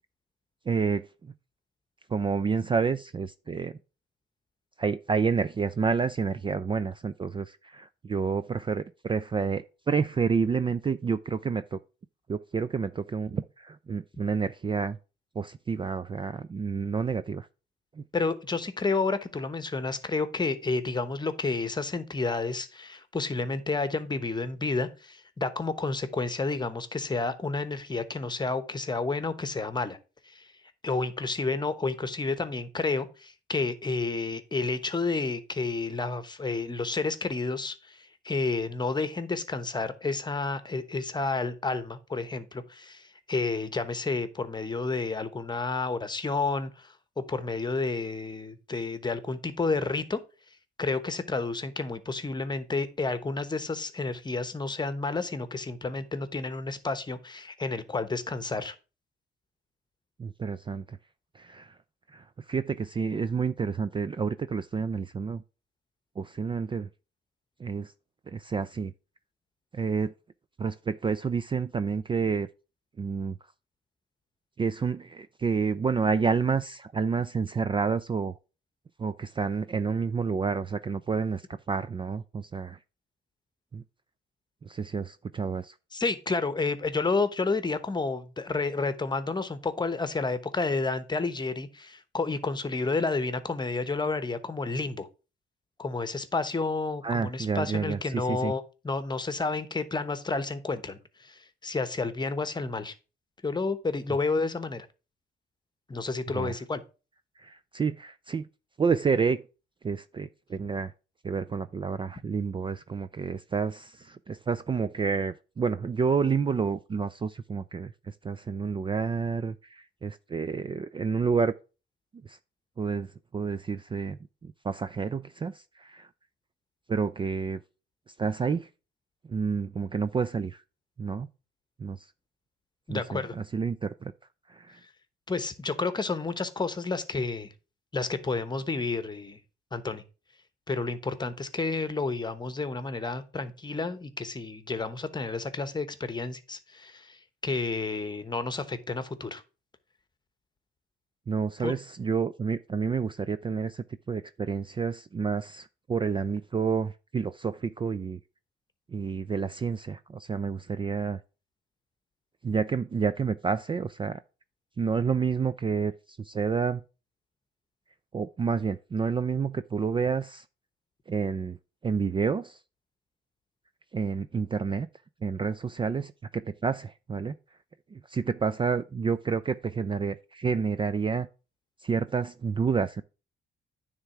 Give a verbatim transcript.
Eh, Como bien sabes, este, hay, hay energías malas y energías buenas. Entonces, yo prefer- prefe- preferiblemente, yo creo que me to- yo quiero que me toque un- un- una energía positiva, o sea, no negativa. Pero yo sí creo, ahora que tú lo mencionas, creo que, eh, digamos, lo que esas entidades posiblemente hayan vivido en vida, da como consecuencia, digamos, que sea una energía que no sea o que sea buena o que sea mala. O inclusive no, o inclusive también creo que eh, el hecho de que la f- eh, los seres queridos eh, no dejen descansar esa, e- esa al- alma, por ejemplo, eh, llámese por medio de alguna oración o por medio de, de- de algún tipo de rito, creo que se traduce en que muy posiblemente eh, algunas de esas energías no sean malas, sino que simplemente no tienen un espacio en el cual descansar. Interesante. Fíjate que sí, es muy interesante. Ahorita que lo estoy analizando, posiblemente es, sea así. Eh, Respecto a eso, dicen también que, mm, que es un, que, bueno, hay almas, almas encerradas o, o que están en un mismo lugar, o sea, que no pueden escapar, ¿no? O sea, no sé si has escuchado eso. Sí, claro, eh, yo lo, yo lo diría como de- re- retomándonos un poco al- hacia la época de Dante Alighieri co- y con su libro de la Divina Comedia, yo lo hablaría como el limbo, como ese espacio, como Ah, un ya, espacio ya, en el ya, que sí, sí, sí. no, no, no se sabe en qué plano astral se encuentran, si hacia el bien o hacia el mal. Yo lo, veri- lo veo de esa manera. No sé si tú lo ves Ya. igual. Sí, sí, puede ser, ¿eh? Que este tenga que ver con la palabra limbo. Es como que estás, estás como que, bueno, yo limbo lo, lo asocio como que estás en un lugar, este, en un lugar, pues, puede, puede decirse pasajero quizás, pero que estás ahí, mm, como que no puedes salir, ¿no? No sé, De no sé, acuerdo. así lo interpreto. Pues yo creo que son muchas cosas las que, las que podemos vivir, eh, Anthony, pero lo importante es que lo vivamos de una manera tranquila y que si llegamos a tener esa clase de experiencias, que no nos afecten a futuro. No, Pu- sabes, yo, a mí, a mí me gustaría tener ese tipo de experiencias más por el ámbito filosófico y, y de la ciencia. O sea, me gustaría, ya que, ya que me pase, o sea, no es lo mismo que suceda, o más bien, no es lo mismo que tú lo veas en, en videos, en internet, en redes sociales, a que te pase, ¿vale? Si te pasa, yo creo que te generaría, generaría ciertas dudas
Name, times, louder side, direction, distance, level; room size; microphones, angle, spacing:
voice 1, 0.7-1.1 2.1-3.7 4.8-11.8 12.3-15.0 15.4-17.5 18.0-18.1 60.2-61.0 61.4-61.7 62.1-65.4 66.2-66.9 67.6-67.9 68.3-68.9 69.7-70.1 70.6-72.5 73.0-73.3 74.6-78.3 79.0-81.4 81.7-82.8 83.7-83.8 84.7-85.7 97.0-98.5 106.3-106.6 107.4-108.5 108.8-109.4 109.8-110.9 111.2-117.9 118.2-121.5 122.3-122.4 122.8-123.1 123.3-124.2 124.6-126.1 126.9-127.6 128.2-128.7 129.3-130.6 131.0-131.3 131.8-132.0 132.9-134.1 134.5-134.8 151.3-158.2 158.9-161.2 162.4-164.2 164.8-165.9 166.2-166.8 168.1-170.4 171.1-171.6 171.8-172.6 173.9-174.9 175.2-177.3 177.9-181.3 181.8-183.0, right 5 dB, 25° right, 0.4 m, -29 dB
voice 2, 18.1-30.0 30.2-30.5 30.8-46.9 47.2-50.2 50.8-58.7 85.9-95.1 95.8-102.9 103.4-104.9 105.9-106.8 132.9-133.3 135.3-137.5 137.9-139.4 139.7-140.0 140.7-147.2 147.4-149.4 151.6-151.7, left 3 dB, 20° left, 1.0 m, -30 dB
9.6 x 3.6 x 5.8 m
cardioid pair, 90°, 20 cm